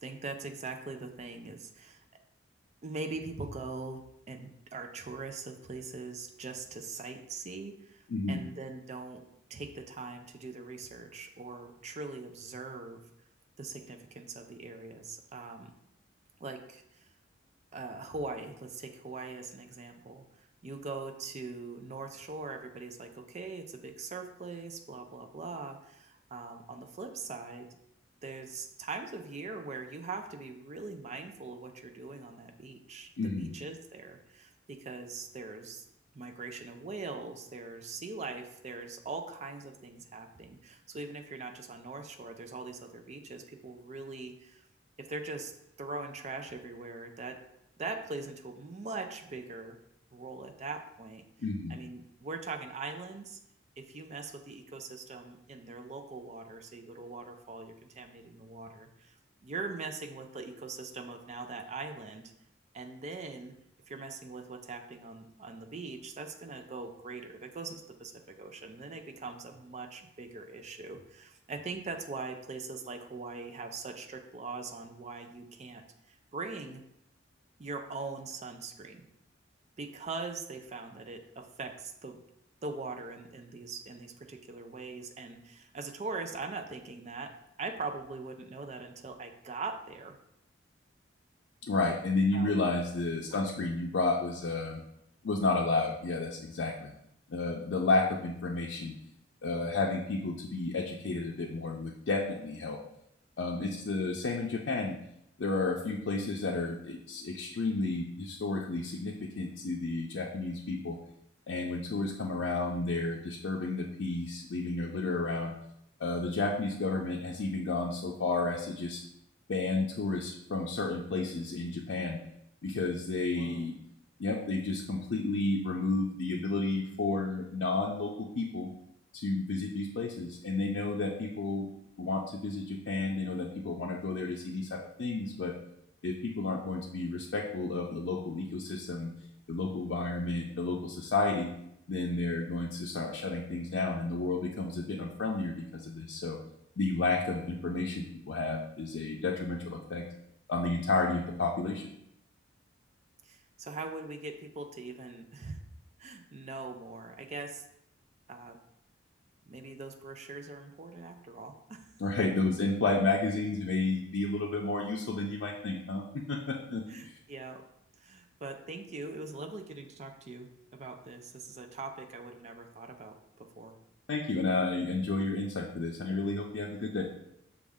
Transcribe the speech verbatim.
think that's exactly the thing is maybe people go and are tourists of places just to sightsee Mhm. and then don't take the time to do the research or truly observe the significance of the areas. Um, like uh, Hawaii, let's take Hawaii as an example. You go to North Shore, everybody's like, okay, it's a big surf place, blah, blah, blah. Um, on the flip side, there's times of year where you have to be really mindful of what you're doing on that beach. The Mhm. beach is there because there's migration of whales, there's sea life, there's all kinds of things happening. So even if you're not just on North Shore, there's all these other beaches. People really, if they're just throwing trash everywhere, that that plays into a much bigger role at that point. I Mhm. mean, we're talking islands. If you mess with the ecosystem in their local water, say you go to a waterfall, you're contaminating the water, you're messing with the ecosystem of now that island. And then if you're messing with what's happening on, on the beach, that's going to go greater. That goes into the Pacific Ocean. Then it becomes a much bigger issue. I think that's why places like Hawaii have such strict laws on why you can't bring your own sunscreen because they found that it affects the the water in, in these in these particular ways. And as a tourist, I'm not thinking that. I probably wouldn't know that until I got there. Right, and then you Um, realize the sunscreen you brought was uh, was not allowed. Yeah, that's exactly uh, the lack of information. Uh, having people to be educated a bit more would definitely help. Um, it's the same in Japan. There are a few places that are it's extremely historically significant to the Japanese people, and when tourists come around, they're disturbing the peace, leaving their litter around. Uh, the Japanese government has even gone so far as to just ban tourists from certain places in Japan because Whoa. they, yep, they've just completely removed the ability for non-local people to visit these places. And they know that people want to visit Japan. They know that people want to go there to see these type of things. But if people aren't going to be respectful of the local ecosystem, the local environment, the local society, then they're going to start shutting things down, and the world becomes a bit unfriendlier because of this. So the lack of information people have is a detrimental effect on the entirety of the population. So how would we get people to even know more? I guess uh, maybe those brochures are important after all. Right, those in-flight magazines may be a little bit more useful than you might think, huh? Yeah. But thank you. It was lovely getting to talk to you about this. This is a topic I would have never thought about before. Thank you, and I enjoy your insight for this, and I really hope you have a good day.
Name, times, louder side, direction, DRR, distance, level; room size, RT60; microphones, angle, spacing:
voice 1, 0.0-2.0 2.8-9.2 9.5-13.0 13.6-15.7 16.4-17.1 17.7-27.7 28.2-35.8 36.1-44.6 45.0-45.5 45.8-47.4 47.8-49.8 50.1-51.2 51.7-53.4 53.8-59.2 59.4-62.2 62.7-63.6 63.9-76.8 77.6-79.1 79.8-82.2 82.6-87.3 87.6-90.2 92.3-92.5 93.2-93.4 123.4-123.7 153.2-155.6 156.0-157.7 158.3-158.6 159.4-161.9 166.9-167.6 168.0-173.8, right 3 dB, 35° right, 6 dB, 0.4 m, -42 dB
voice 2, 8.1-8.4 33.2-33.5 51.4-51.8 91.6-94.8 95.2-96.9 97.3-99.0 99.4-102.8 103.4-105.0 105.4-111.0 111.5-115.5 116.0-119.0 119.5-122.2 122.6-123.7 124.2-128.7 129.1-131.7 132.0-135.5 136.0-139.1 139.5-141.5 141.9-146.4 146.8-150.0 150.5-151.9 162.0-167.1 174.1-177.0, left 3 dB, 70° left, -2 dB, 0.5 m, -32 dB
6.2 x 2.4 x 3.5 m, 0.77 s
head